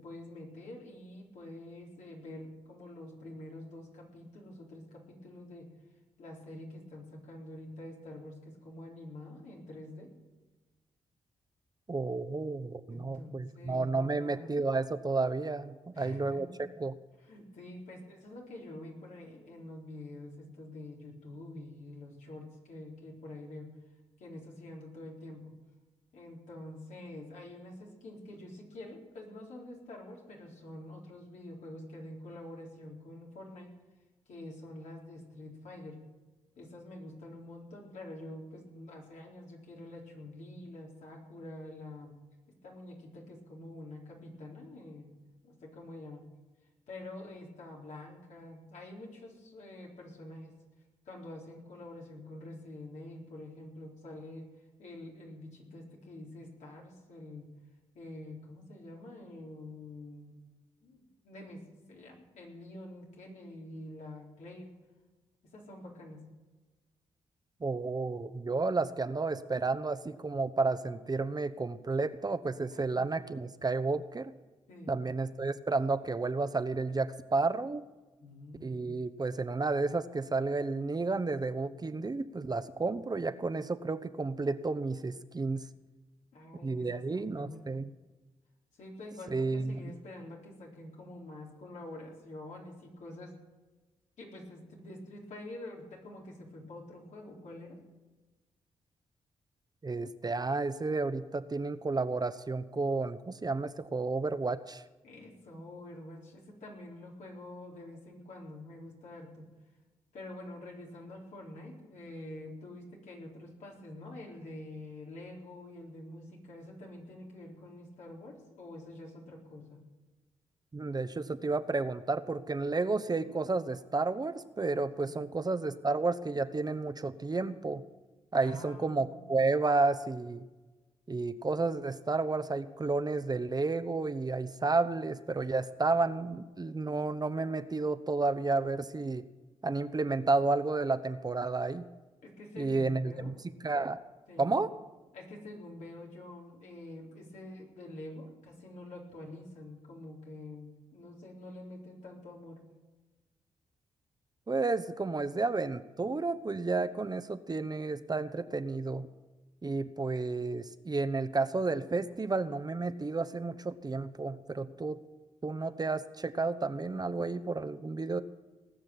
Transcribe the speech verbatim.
puedes meter y puedes eh, ver como los primeros dos capítulos o tres capítulos de la serie que están sacando ahorita de Star Wars, que es como animada en tres D. Oh, no, pues no, Entonces, no me he metido a eso todavía. Ahí luego checo. sí, pues eso es lo que yo vi por ahí en los videos estos de YouTube y los shorts que, que por ahí veo, que en eso sí ando todo el tiempo. Entonces, hay unas skins que yo sí quiero, pues no son de Star Wars, pero son otros videojuegos que hacen colaboración con Fortnite, que son las de Street Fighter. Esas me gustan un montón. Claro, yo pues hace años yo quiero la Chun-Li, la Sakura, la esta muñequita que es como una capitana, eh, no sé cómo se llama, pero está Blanca. Hay muchos eh, personajes cuando hacen colaboración con Resident Evil, por ejemplo, sale el, el bichito este que dice Stars, el, eh, ¿cómo se llama? El Nemesis se llama, el Leon Kennedy y la Claire. Esas son bacanas. O yo las que ando esperando así como para sentirme completo, pues es el Anakin Skywalker. Sí. También estoy esperando a que vuelva a salir el Jack Sparrow. Mm. Y pues en una de esas que salga el Negan de The Walking Dead, pues las compro. Ya con eso creo que completo mis skins. Ay, Y de esas ahí, son no buenas. sé. Sí, pues igual tengo que seguir Sí. esperando a que saquen como más colaboraciones y cosas que pues este- de Street Fighter ahorita como que se fue para otro juego. ¿Cuál era? Este, ah, ese de ahorita tienen colaboración con, ¿cómo se llama este juego? Overwatch. Eso, Overwatch. Ese también lo juego de vez en cuando, me gusta harto. Pero bueno, regresando al Fortnite, eh, tú viste que hay otros pases, ¿no? El de Lego y el de música. ¿Eso también tiene que ver con Star Wars o eso ya es otra cosa? De hecho, eso te iba a preguntar, porque en Lego sí hay cosas de Star Wars, pero pues son cosas de Star Wars que ya tienen mucho tiempo. Ahí son Ah, como cuevas y, y cosas de Star Wars, hay clones de Lego y hay sables, pero ya estaban. No, no me he metido todavía a ver si han implementado algo de la temporada ahí. es que Y en según el de veo, música, sí. ¿cómo? Es que según veo yo, eh, ese de Lego casi no lo actualizan, como que, no sé, no le meten tanto amor. Pues como es de aventura, pues ya con eso tiene, está entretenido. Y pues, y en el caso del festival no me he metido hace mucho tiempo, pero tú, tú no te has checado también algo ahí por algún video.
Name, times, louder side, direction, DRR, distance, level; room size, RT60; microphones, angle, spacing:
voice 1, 0.0-5.7 6.2-10.1 12.9-14.5 15.9-16.7 17.2-23.7 24.2-25.5 26.1-33.7 34.3-36.0 36.6-42.2 42.6-45.1 45.4-46.2 46.9-50.6 51.1-54.5 54.8-57.4 57.9-60.3 60.8-64.7 65.4-66.2 72.7-73.1 74.7-74.9 78.2-78.9 86.3-87.7 88.8-93.3 94.2-97.8 105.0-109.5 110.1-119.8 125.0-125.2 128.4-129.4 142.2-143.3 144.3-144.5 145.1-152.6, left 1 dB, 75° left, -2 dB, 4.0 m, -47 dB
voice 2, 11.9-16.5 16.8-16.9 67.6-74.3 74.9-77.8 78.6-85.6 86.6-87.9 89.3-89.8 99.8-104.8 120.7-127.8 128.3-130.4 131.1-139.3 139.6-141.9 142.6-144.0 144.4-144.7 154.5-159.1 159.6-165.0 165.4-168.2, right 3 dB, 35° right, 11 dB, 1.0 m, -31 dB
19.5 x 6.5 x 9.2 m, 1.2 s
supercardioid pair, 50°, 12 cm